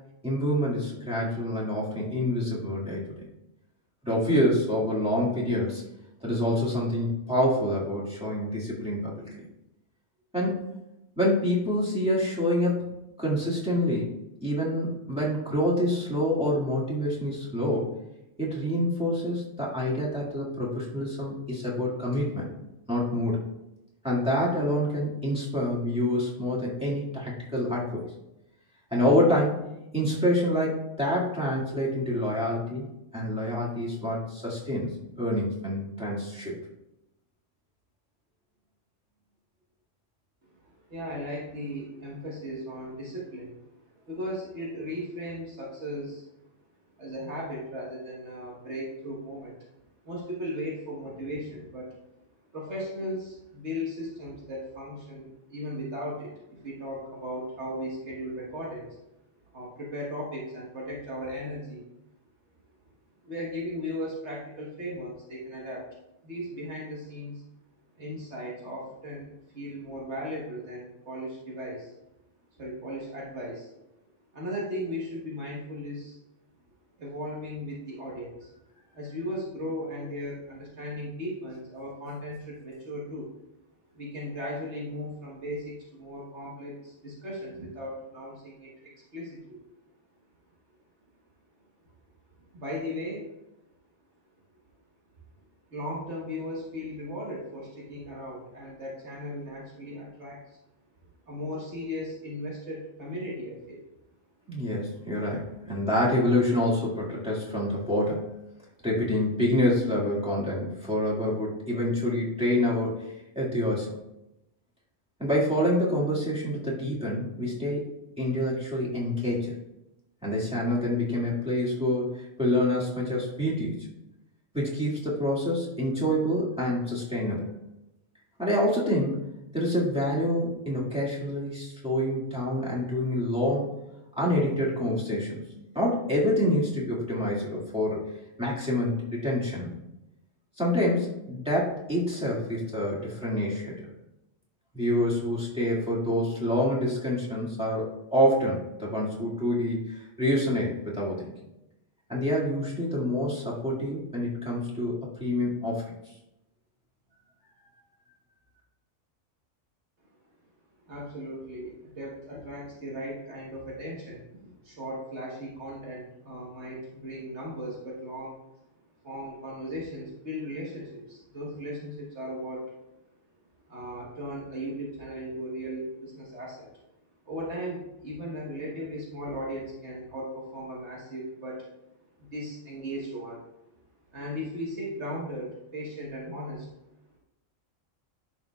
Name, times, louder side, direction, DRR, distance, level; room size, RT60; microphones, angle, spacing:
voice 1, 0.2-3.1 4.0-5.8 6.2-9.3 10.3-10.6 11.2-12.9 13.2-14.1 14.4-17.9 18.4-22.4 22.9-23.4 24.0-28.0 28.9-29.6 29.9-32.9 33.1-36.6 104.5-108.3 108.8-113.0 113.4-114.0 115.2-119.6 120.2-123.9 124.5-127.5 128.4-129.2 129.5-133.7 134.2-135.4 135.7-138.1 138.4-139.8 140.6-143.7 144.7-151.3 152.1-155.9, left 1 dB, 5° right, -7 dB, 1.9 m, -27 dB
voice 2, 40.6-43.7 44.1-46.2 47.0-49.7 50.0-52.0 52.5-59.0 59.5-61.9 63.2-66.0 66.2-67.4 68.0-71.9 72.6-73.7 74.3-76.2 77.0-78.5 78.9-83.3 83.9-89.6 92.4-93.3 95.7-100.6 101.3-103.8 105.6-105.7 160.8-168.4 169.0-172.7 173.7-176.7 177.2-181.7 182.2-183.5 184.1-186.7, equal, 60° right, -3 dB, 1.6 m, -37 dB
11.0 x 6.0 x 2.3 m, 0.88 s
omnidirectional pair, 1.3 m